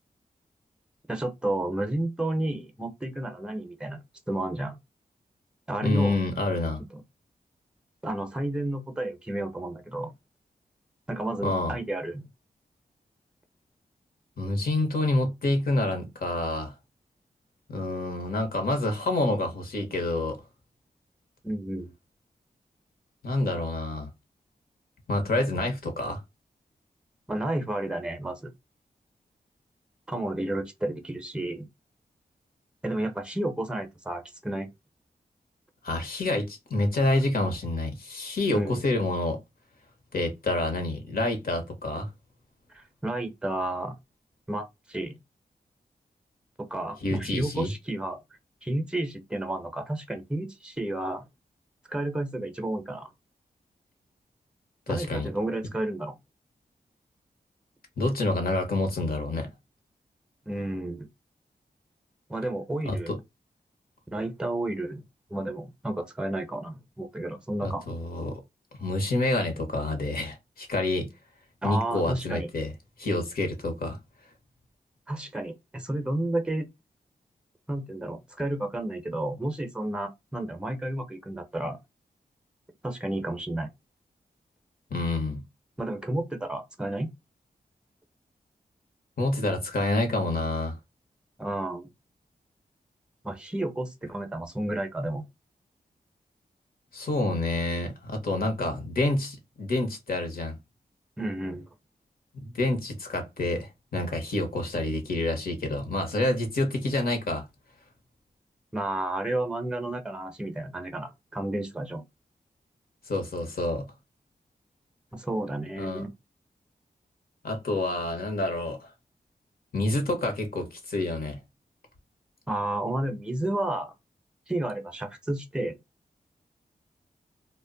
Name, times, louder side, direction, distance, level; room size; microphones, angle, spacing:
voice 1, 1.1-4.0 4.3-4.8 5.7-6.2 6.9-7.0 8.0-10.1 11.1-12.3 21.4-21.9 27.3-28.5 30.1-31.7 32.8-34.7 38.5-38.8 42.7-43.9 44.5-45.1 46.6-48.2 48.6-51.3 51.9-53.1 54.9-56.2 60.5-61.1 62.3-63.1 64.1-65.0 65.3-67.8 71.6-72.5 75.1-76.7 77.7-81.8 82.8-83.7 85.8-87.1 91.4-91.9 93.2-95.2 101.2-101.6 108.7-112.0 115.1-116.1 122.5-123.9 124.5-125.8, right 1 dB, 5° right, 0.6 m, -31 dB
voice 2, 5.8-6.8 11.4-11.7 14.4-16.7 17.7-20.4 23.2-24.1 25.1-26.2 35.8-39.4 40.1-42.1 47.0-47.7 54.9-55.3 58.0-59.5 62.8-63.2 67.6-68.4 68.8-71.1 71.6-72.7 73.0-74.0 84.9-85.4 89.2-90.8 96.9-100.6 102.4-107.4 113.1-113.9 115.8-116.0 117.4-118.9 119.7-121.4, left 2 dB, 70° left, 0.9 m, -28 dB
2.1 x 2.0 x 3.7 m
cardioid pair, 60°, 16 cm